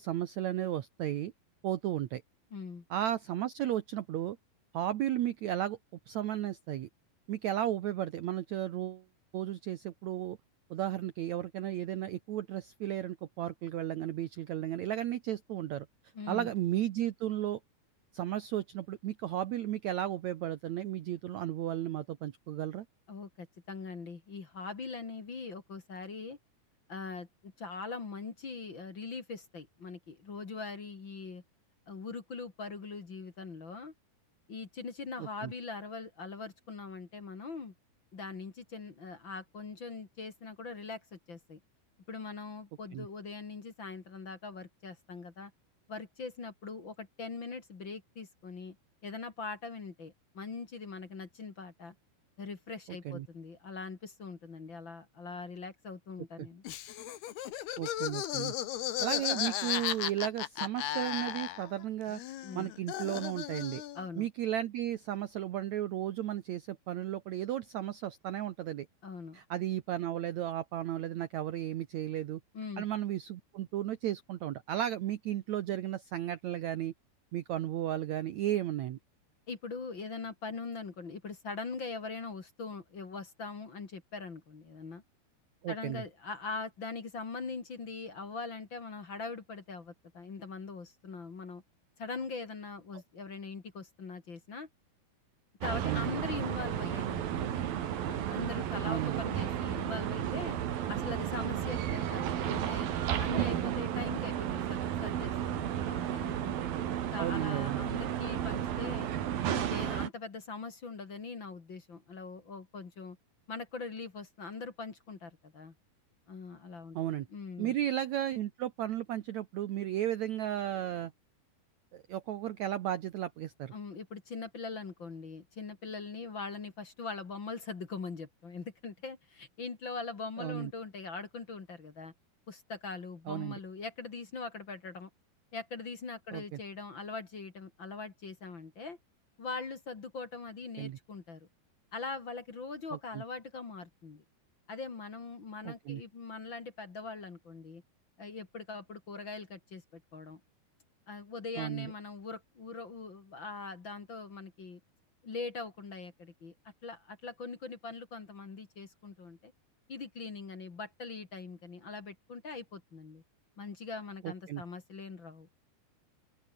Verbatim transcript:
సమస్యలనేవి వస్తాయి, పోతూ ఉంటాయి. హ్మ్. ఆ సమస్యలు వచ్చినప్పుడు హాబీలు మీకు ఎలాగ ఉపశమనిస్తాయి? మీకెలా ఉపయోగపడతాయి? మనం చ రోజు చేసేప్పుడు ఉదాహరణకి ఎవరికైనా ఏదైనా ఎక్కువ స్ట్రెస్ ఫీల్ అయ్యారనుకో పార్కులకి వెళ్ళడం గాని, బీచ్‌లకి వెళ్ళడం గాని ఇలాగన్నీ చేస్తూ ఉంటారు. హ్మ్. అలాగా మీ జీవితంలో సమస్య వచ్చినప్పుడు మీకు హాబీలు మీకెలా ఉపయోగపడుతున్నాయి? మీ జీవితంలో అనుభవాలను మాతో పంచుకోగలరా? ఓహ్! ఖచ్చితంగా అండి. ఈ హాబీలనేవి ఒక్కోసారి ఆహ్, చాలా మంచి ఆహ్, రిలీఫ్ ఇస్తాయి మనకి. రోజువారీ ఈ ఉరుకులు, పరుగులు జీవితంలో ఈ చిన్న చిన్న ఓకే. హాబీలు అరవల్ అలవరుచుకున్నామంటే మనం దాని నుంచి చిన్ ఆహ్, ఆ కొంచెం చేసినా కూడా రిలాక్స్ వచ్చేస్తాయి. ఇప్పుడు మనం ఓకే. పొద్దు ఉదయం నుంచి సాయంత్రం దాకా వర్క్ చేస్తాం గదా! వర్క్ చేసినప్పుడు ఒక పది మినిట్స్ బ్రేక్ తీసుకొని ఏదైనా పాట వింటే మంచిది మనకి నచ్చిన పాట రిఫ్రెష్ ఓకే అండి. అయిపోతుంది. అలా అనిపిస్తూ ఉంటుందండి. అలా, అలా రిలాక్స్ అవుతూ ఉంటా ఓకే. నేను. ఓకే అండి. ఓకే అండి. అలాగే మీకు ఇలాగ సమస్యలనేవి సాధారణంగా హ్మ్. మనకి ఇంట్లోనూ ఉంటాయండి. అవును. మీకు ఇలాంటి సమస్యలు బండి రోజు మనం చేసే పనుల్లో కూడా ఏదో ఒకటి సమస్య వస్తానే ఉంటదండి. అవును. అది ఈ పని అవ్వలేదు, ఆ పని అవ్వలేదు, నాకెవరు ఏమి చేయలేదు హ్మ్. అని మనం విసుక్కుంటూనే చేసుకుంటూ ఉంటాం. అలాగా మీకు ఇంట్లో జరిగిన సంఘటనలు గాని, మీకు అనుభవాలు గాని ఏమున్నాయండి? ఇప్పుడు ఏదన్నా పనుందనుకోండి. ఇప్పుడు సడెన్‌గా ఎవరైనా వస్తూ వస్తాము అని చెప్పారనుకోండి ఏదన్నా. ఓకే సడెన్‌గా అండి. ఆహ్, ఆహ్, దానికి సంబంధించింది అవ్వాలంటే మనం హడావిడి పడితే అవ్వదు కదా! ఇంతమంది వస్తున్నారు. మనం సడెన్‌గా ఏదన్నా వస్ ఎవరైనా ఇంటికొస్తున్నా చేసినా తర్వాత అందరూ ఇన్వాల్వ్ అయ్యి అందరూ తలా ఒక అవునండి. పని చేసి ఇన్వాల్వ్ అయితే అసలది సమస్య అయిపోతది. అంటే అన్నీ అయిపోతాయి. టైంకి అయిపోతాయి. సర్ సర్దేసుకుంటాం పనులన్నీ. త అలా అవునండి. అవును. అందరికీ పంచితే మనకి అంత పెద్ద సమస్య ఉండదని నా ఉద్దేశ్యం. అలా ఓ ఓ కొంచెం మనకు కూడా రిలీఫ్ వస్తుంది. అందరూ పంచుకుంటారు కదా! ఆ! అలా ఉంటుంది. అవునండి. హ్మ్. మీరు ఇలాగా ఇంట్లో పనులు పంచేటప్పుడు మీరు ఏ విధంగా ఒక్కొక్కరికి ఎలా బాధ్యతలు అప్పగిస్తారు? హ్మ్. ఇప్పుడు చిన్న పిల్లలనుకోండి. చిన్న పిల్లల్ని వాళ్ళని ఫస్ట్ వాళ్ళ బొమ్మలు సర్దుకోమని జెప్తాం. ఎందుకంటే ఇంట్లో వాళ్ళ బొమ్మలు అవునండి. ఉంటూ ఉంటాయి. ఆడుకుంటూ ఉంటారు గదా! పుస్తకాలు, అవునండి. బొమ్మలు ఎక్కడ తీసినవి అక్కడ పెట్టడం. ఎక్కడ తీసినా అక్కడ ఓకే. చేయడం అలవాటు చేయటం అలవాటు చేశామంటే వాళ్ళు సర్దుకోవటం అది ఓకే అండి. నేర్చుకుంటారు. అలా వాళ్ళకి రోజు ఒక ఓకే. అలవాటుగా మారుతుంది. అదే మనం ఓకే మనకి అండి. మనలాంటి పెద్దవాళ్ళనుకోండి ఆహ్, ఎప్పటికప్పుడు కూరగాయలు కట్ చేసి పెట్టుకోవడం. ఆ! ఉదయాన్నే అవునండి. మనం ఊర ఊర ఊ ఆహ్, దాంతో మనకి లేట్ అవ్వకుండా ఎక్కడికి. అట్లా, అట్లా కొన్ని కొన్ని పనులు కొంతమంది చేసుకుంటూ ఉంటే, ఇది క్లీనింగ్ అని, బట్టలు ఈ టైంకని అలా పెట్టుకుంటే అయిపోతుందండి. మంచిగా మనకంత ఓకే అండి. సమస్యలేం రావు.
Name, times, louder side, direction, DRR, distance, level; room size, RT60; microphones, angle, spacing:
voice 1, 0.0-1.3 1.6-2.2 2.9-4.4 4.7-5.8 6.1-6.9 7.3-9.0 9.3-10.4 10.7-15.9 16.3-17.6 18.1-22.8 35.2-35.5 42.9-43.1 53.0-53.3 56.4-56.5 57.8-58.5 59.0-62.2 62.5-63.8 64.2-68.9 69.3-72.4 72.8-76.9 77.3-79.0 85.6-86.0 95.8-96.1 98.8-99.2 103.3-103.4 107.2-107.8 116.9-117.3 117.6-121.1 121.9-123.7 130.4-130.7 133.3-133.5 136.3-136.6 140.8-141.0 145.6-146.0 151.6-151.9 164.2-164.6, right 12 dB, 85° right, 1.6 m, -34 dB
voice 2, 2.5-2.8 16.1-16.5 23.1-26.4 26.9-31.4 31.9-33.9 34.5-37.7 38.1-41.6 42.1-45.5 45.9-48.8 49.0-51.9 52.4-56.6 62.4-62.7 63.9-64.3 69.0-69.4 72.5-72.8 79.5-85.0 85.7-91.6 92.0-94.7 95.6-97.7 98.1-100.6 100.9-102.9 103.2-106.6 107.1-109.1 109.5-113.2 113.5-115.7 116.3-117.0 117.3-117.7 123.7-132.1 132.5-135.1 135.5-139.0 139.4-141.5 141.9-144.2 144.7-147.8 148.2-150.4 151.1-154.8 155.2-156.5 156.8-159.5 159.9-163.2 163.6-165.5, left 4 dB, 35° left, 2.5 m, -42 dB
Laughter, 56.6-61.8 62.1-64.0, left 12 dB, 80° left, 3.5 m, -35 dB
sound 1, 95.6-110.1, right 10 dB, 65° right, 3.6 m, -33 dB
open air
omnidirectional pair, 4.6 m